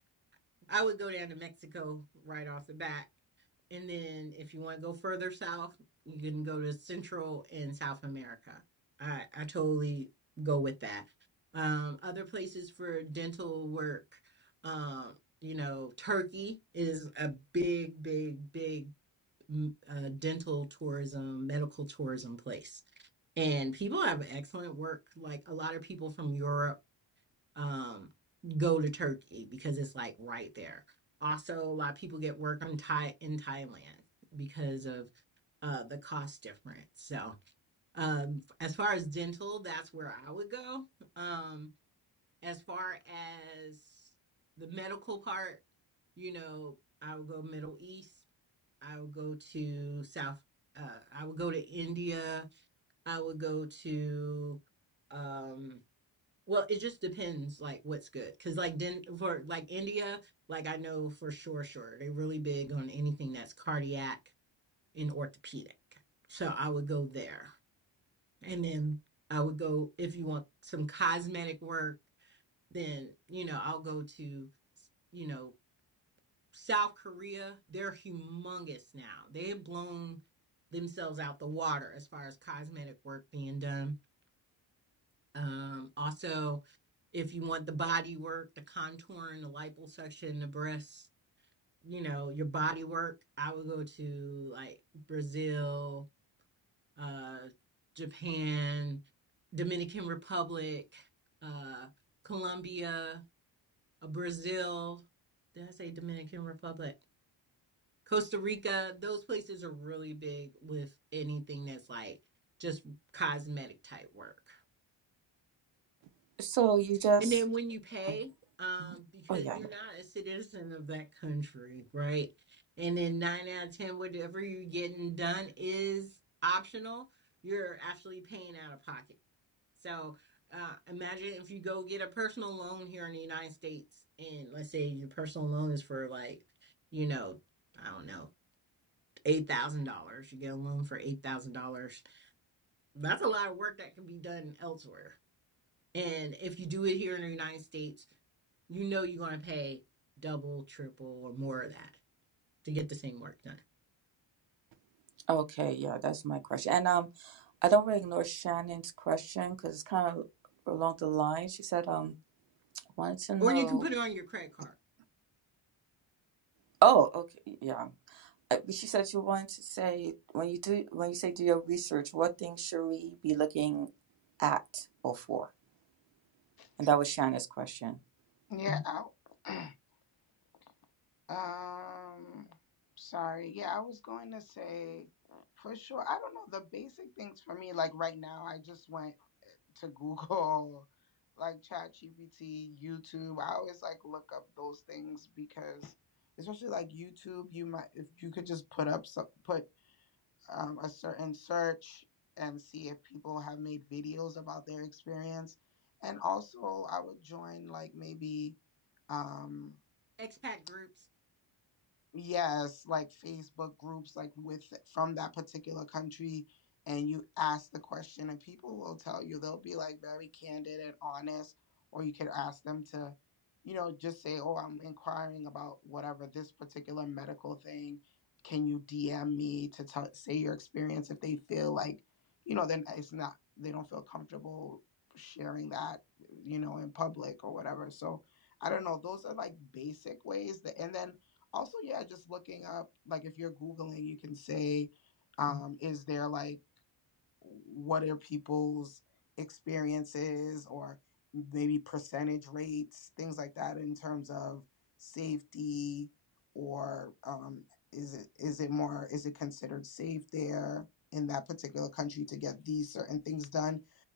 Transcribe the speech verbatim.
I would go down to Mexico right off the bat. And then if you want to go further south, you can go to Central and South America. I, I totally go with that. Um, other places for dental work, um, you know, Turkey is a big, big, big uh, dental tourism, medical tourism place. And people have excellent work. Like a lot of people from Europe um, go to Turkey because it's like right there. Also, a lot of people get work on Thai in Thailand because of uh, the cost difference. So um, as far as dental, that's where I would go. Um, as far as the medical part, you know, I would go Middle East. I would go to South. Uh, I would go to India. I would go to, um, well, it just depends, like, what's good. Because, like, den- for, like, India, like, I know for sure, sure, they're really big on anything that's cardiac and orthopedic. So I would go there. And then I would go, if you want some cosmetic work, then, you know, I'll go to, you know, South Korea. They're humongous now. They have blown themselves out the water as far as cosmetic work being done. Um, also, if you want the body work, the contouring, the liposuction, the breasts, you know, your body work, I would go to like Brazil, uh, Japan, Dominican Republic, uh, Colombia, uh, Brazil. Did I say Dominican Republic? Costa Rica. Those places are really big with anything that's like just cosmetic type work. So you just And then when you pay, um, oh because yeah. you're not a citizen of that country, right? And then nine out of ten, whatever you're getting done is optional. You're actually paying out of pocket. So uh, imagine if you go get a personal loan here in the United States, and let's say your personal loan is for like, you know, I don't know, eight thousand dollars. You get a loan for eight thousand dollars. That's a lot of work that can be done elsewhere. And if you do it here in the United States, you know you're going to pay double, triple, or more of that to get the same work done. Okay, yeah, that's my question. And um, I don't want to ignore Shannon's question because it's kind of along the line. She said, um, wanted to know. Or you can put it on your credit card. Oh, okay, yeah. Uh, She said she wanted to say when you do when you say do your research, what things should we be looking at or for? And that was Shannon's question. Yeah. I, um. Sorry. Yeah, I was going to say for sure. I don't know the basic things for me. Like right now, I just went to Google, like ChatGPT, YouTube. I always like look up those things because, especially like YouTube, you might if you could just put up some put um, a certain search and see if people have made videos about their experience. And also, I would join like maybe, um, Expat groups. yes, like Facebook groups like with from that particular country, and you ask the question, and people will tell you. They'll be like very candid and honest, or you could ask them to, you know, just say, "Oh, I'm inquiring about whatever this particular medical thing. Can you D M me to tell say your experience?" If they feel like, you know, then it's not they don't feel comfortable sharing that, you know, in public or whatever. So I don't know. Those are like basic ways that, and then also, yeah, just looking up, like if you're Googling, you can say, um, is there like, what are people's experiences or maybe percentage rates, things like that in terms of safety, or um, is it is it more is it considered safe there in that particular country to get these certain things done?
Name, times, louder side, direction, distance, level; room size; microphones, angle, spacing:
voice 1, 0.7-3.1 3.7-5.7 6.1-8.6 9.0-10.1 10.4-11.0 11.5-14.0 14.6-15.2 15.4-18.9 19.5-22.8 23.4-26.8 27.6-28.1 28.4-30.8 31.2-34.0 34.3-35.1 35.6-37.4 37.9-40.9 41.2-41.7 42.4-43.8 44.6-45.6 46.2-46.8 47.0-48.1 48.8-50.4 50.7-52.5 53.1-54.6 55.1-55.8 56.5-60.2 60.5-64.2 64.9-65.6 66.3-67.6 68.4-69.0 69.3-71.9 72.7-74.5 75.1-75.5 76.5-80.2 80.7-84.0 85.3-86.8 87.1-91.1 91.8-96.1 97.0-97.5 98.0-99.0 99.5-101.1 101.4-101.9 102.2-103.2 104.0-105.0 105.5-106.9 108.1-112.2 112.6-114.6 117.2-118.3 118.6-122.3 122.8-126.1 126.4-127.1 127.4-129.0 129.8-130.2 130.5-133.8 134.2-137.4 137.7-138.3 139.2-142.3 142.9-145.2 145.9-147.9 148.7-149.8 150.2-151.9 152.6-153.6 163.4-164.7 210.2-210.9, right 3 dB, 25° right, 0.8 m, -37 dB
voice 2, 116.4-117.3 118.1-118.2 118.8-118.9 119.3-119.7 155.3-157.3 157.6-160.2 160.7-162.1 163.0-163.8 166.8-173.9 174.4-175.5 176.8-178.0, right 8 dB, 70° right, 0.6 m, -30 dB
voice 3, 178.5-179.1 179.4-179.7 181.3-182.5 183.0-189.1 189.4-190.8 191.4-195.9 196.4-199.6 200.4-202.0 202.4-205.5 206.0-208.5 209.1-209.8 212.1-216.4 216.9-221.5 221.9-223.1 223.6-228.0 228.4-232.0 232.5-234.8 235.1-238.2 238.6-241.2 241.5-244.9 245.4-246.6 247.4-249.0 249.4-251.0 251.3-254.6 255.0-256.1 256.5-257.6 257.9-260.9 261.1-263.8, left 6 dB, 50° left, 0.6 m, -38 dB
3.9 x 2.3 x 2.3 m
cardioid pair, 60°, 47 cm